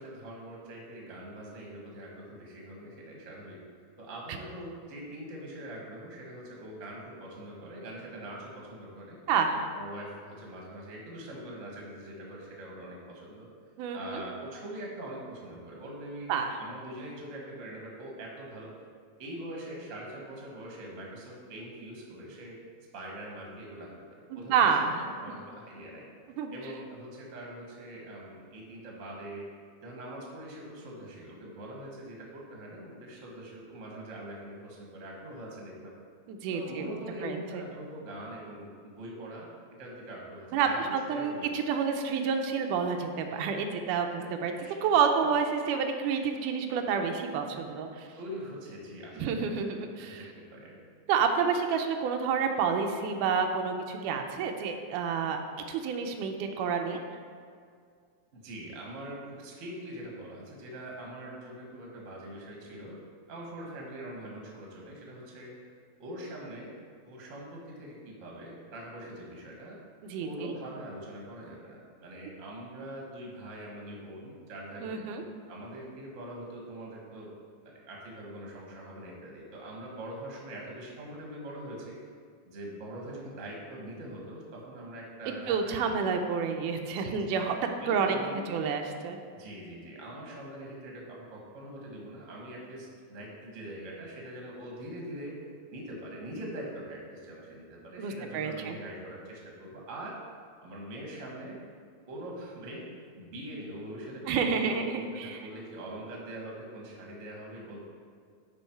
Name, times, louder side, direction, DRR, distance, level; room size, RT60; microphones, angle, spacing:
voice 1, 0.0-3.6 4.0-9.2 9.7-13.5 13.9-18.7 19.2-22.6 22.9-24.8 25.2-26.1 26.5-29.5 29.8-35.9 36.5-39.5 39.8-41.5 44.1-44.3 44.6-44.9 48.2-49.5 50.0-50.8 58.3-63.0 63.3-65.5 66.0-66.7 67.0-69.8 70.2-75.1 75.5-77.3 77.6-82.0 82.4-85.8 86.9-87.3 87.8-88.5 89.3-95.4 95.7-100.2 100.6-101.6 102.1-102.9 103.2-107.8, right 1 dB, 35° right, -2 dB, 1.2 m, -43 dB
voice 2, 9.3-9.6 13.8-14.2 16.3-16.6 24.3-25.1 26.4-26.5 36.3-36.9 37.2-37.6 40.5-44.5 44.8-48.1 49.2-50.2 51.1-55.4 55.7-57.0 70.0-70.5 74.8-75.2 85.5-87.6 87.9-88.2 88.5-89.2 98.0-98.8 104.3-105.4, right 6 dB, 90° right, 4 dB, 2.2 m, -29 dB
9.9 x 4.7 x 4.6 m, 2.1 s
omnidirectional pair, 3.6 m